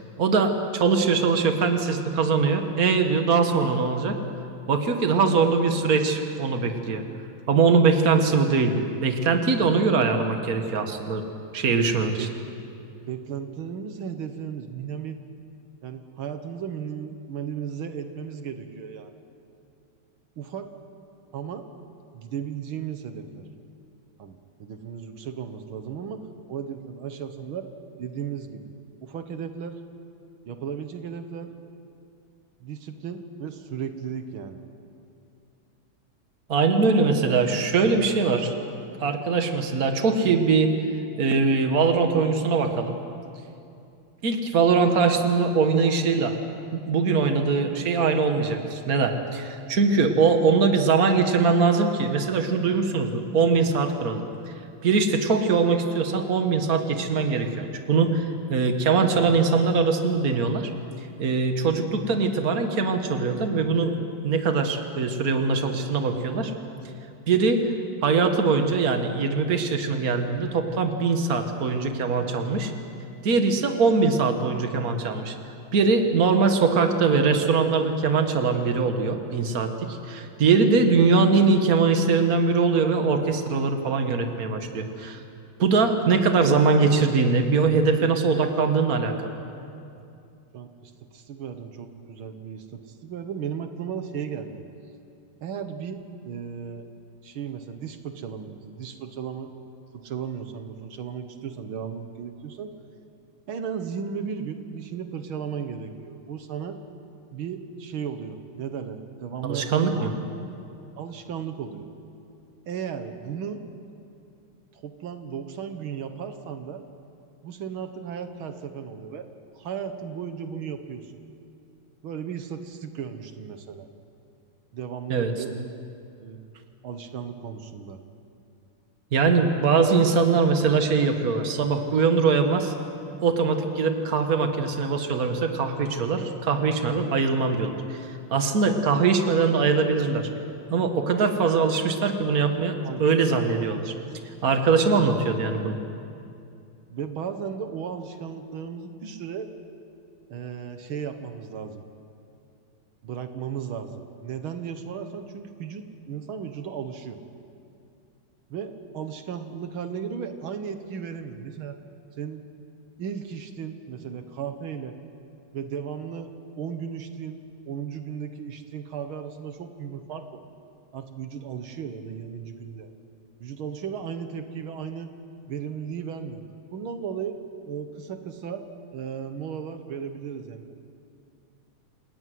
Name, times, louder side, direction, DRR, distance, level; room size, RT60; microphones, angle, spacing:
voice 1, 0.2-4.2 4.7-7.0 7.5-11.3 11.5-12.3 36.5-38.5 39.0-40.7 41.2-42.9 44.2-46.4 46.9-54.2 54.8-60.7 61.2-63.9 64.2-66.5 67.3-67.7 68.0-72.7 73.2-75.4 75.7-85.2 85.6-89.4 109.4-110.1 125.1-125.3 129.1-132.7 133.2-140.3 140.7-143.9 144.4-145.8, right 4 dB, 45° right, 6 dB, 2.0 m, -22 dB
voice 2, 12.0-12.3 13.0-15.2 15.8-19.1 20.4-20.7 21.3-21.6 22.1-23.5 24.2-26.2 26.5-27.7 28.0-28.6 29.0-29.8 30.5-31.5 32.6-34.6 90.5-94.6 95.4-96.9 97.2-99.5 99.9-102.7 103.5-106.8 107.3-110.3 111.0-111.9 112.7-113.6 114.7-116.8 117.4-119.3 119.6-121.1 122.0-123.9 124.7-125.8 126.1-126.4 126.8-128.0 142.8-143.1 144.8-144.9 146.9-149.5 150.3-151.8 153.0-157.2 158.5-161.8 162.2-162.4 163.0-165.0 165.5-166.3 166.6-170.4 170.9-172.9 173.4-175.1 175.5-176.4 176.7-177.4 177.7-178.6 178.9-180.7, right 7 dB, 85° right, 8 dB, 2.1 m, -35 dB
28.5 x 16.5 x 9.5 m, 2.6 s
omnidirectional pair, 2.2 m